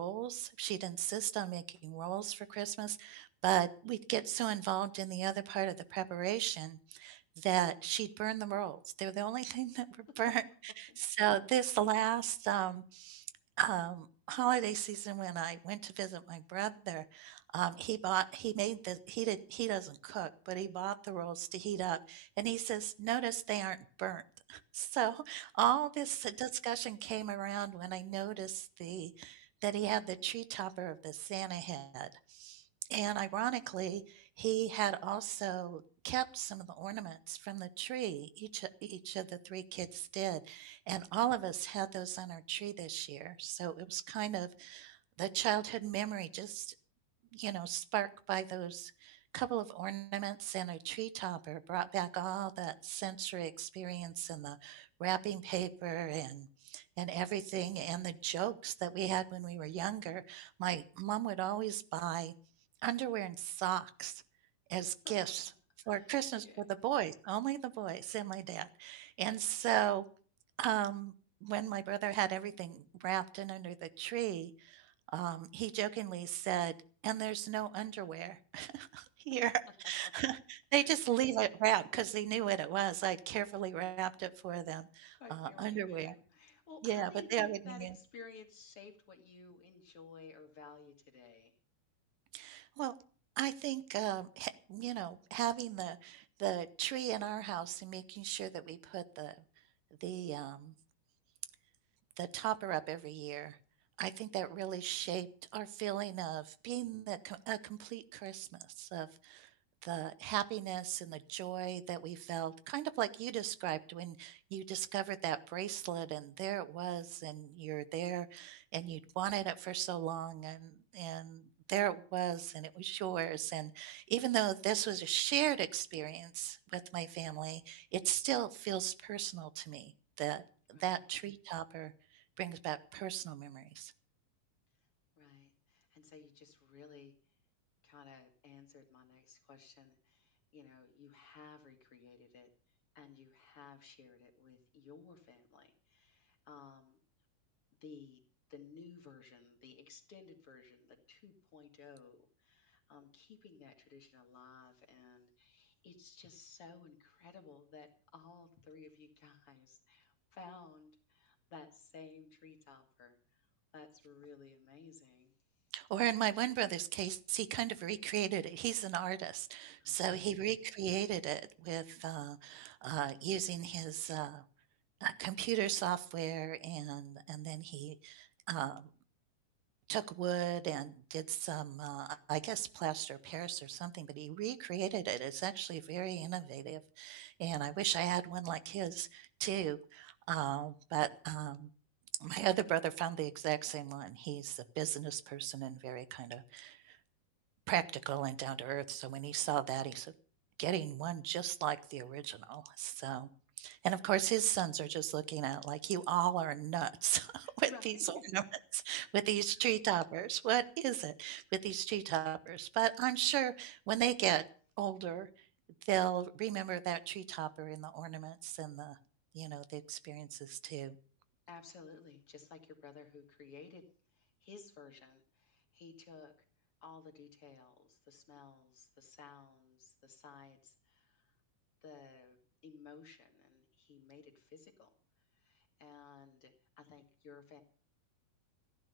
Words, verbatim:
rolls. She'd insist on making rolls for Christmas, but we'd get so involved in the other part of the preparation that she'd burn the rolls. They were the only thing that were burnt. So this last um, um, holiday season when I went to visit my brother, um, he bought he made the he did he doesn't cook, but he bought the rolls to heat up, and he says, "Notice they aren't burnt." So all this discussion came around when I noticed the that he had the tree topper of the Santa head. And ironically, he had also kept some of the ornaments from the tree. Each of, each of the three kids did. And all of us had those on our tree this year. So it was kind of the childhood memory just, you know, sparked by those couple of ornaments and a tree topper brought back all that sensory experience and the wrapping paper and and everything and the jokes that we had when we were younger. My mom would always buy underwear and socks as gifts for Christmas for the boys, only the boys and my dad. And so um, when my brother had everything wrapped in under the tree, um, he jokingly said, "And there's no underwear here." They just leave it wrapped because they knew what it was. I'd carefully wrapped it for them, But uh, you're underwear. Well, how Yeah, do but you they think already that knew. experience shaped what you enjoy or value today? Well, I think um, ha- you know having the the tree in our house and making sure that we put the the um, the topper up every year. I think that really shaped our feeling of being the, co- a complete Christmas, of the happiness and the joy that we felt, kind of like you described when you discovered that bracelet and there it was, and you're there and you'd wanted it for so long, and and there it was, and it was yours. And even though this was a shared experience with my family, it still feels personal to me that that Right. tree topper brings back personal memories. Right. And so you just really kind of answered my next question. You know, you have recreated it and you have shared it with your family. Um, the the new version, the extended version, the 2.0, um, keeping that tradition alive. And it's just so incredible that all three of you guys found that same tree topper. That's really amazing. Or in my one brother's case, he kind of recreated it. He's an artist, so he Okay. recreated it with uh, uh, using his uh, uh, computer software, and and then he um, took wood and did some, uh, I guess, plaster of Paris or something. But he recreated it. It's actually very innovative, and I wish I had one like his too. Uh, but um, my other brother found the exact same one. He's a business person and very kind of practical and down to earth. So when he saw that, he said, "Getting one just like the original." So, and of course, his sons are just looking at like, "You all are nuts with these Right. ornaments, with these tree toppers. What is it with these tree toppers?" But I'm sure when they get older, they'll remember that tree topper and the ornaments and the, you know, the experiences too. Absolutely. Just like your brother who created his version, he took all the details, the smells, the sounds, the sights, the emotion, and he made it physical. And I think your family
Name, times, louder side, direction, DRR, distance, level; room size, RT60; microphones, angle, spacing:
voice 1, 0.0-13.3 13.6-24.2 24.5-32.6 32.9-46.7 47.3-62.3 62.8-64.2 64.7-65.5 65.9-70.1 70.6-71.1 71.4-74.9 75.1-76.8 77.0-79.5 79.9-80.4 80.7-86.2 86.8-87.9 92.3-92.9 93.4-99.4 100.0-100.7 102.2-103.6 104.0-105.3 105.5-108.5 108.8-109.5 109.8-129.9 130.2-130.4 130.7-131.9 132.4-133.9 165.7-174.4 175.0-178.9 179.9-191.7 192.2-197.0 197.7-200.1 200.6-203.3 203.6-208.4 208.7-214.5 214.8-215.3 215.9-219.0 219.3-221.0, right 13 dB, 85° right, 15 dB, 2.4 m, -36 dB
voice 2, 65.8-66.7 80.0-80.1 80.7-81.1 85.2-91.5 130.7-131.1 135.2-137.1 137.8-142.5 143.0-147.0 147.8-148.2 148.5-163.4 163.7-165.3 169.8-170.4 207.4-208.2 209.5-209.6 221.5-223.9 224.1-226.3 226.8-231.3 231.8-232.4 232.6-234.9 235.3-237.6, left 5 dB, 50° left, 4 dB, 2.3 m, -56 dB
15.0 x 10.5 x 6.7 m, 0.43 s
omnidirectional pair, 3.7 m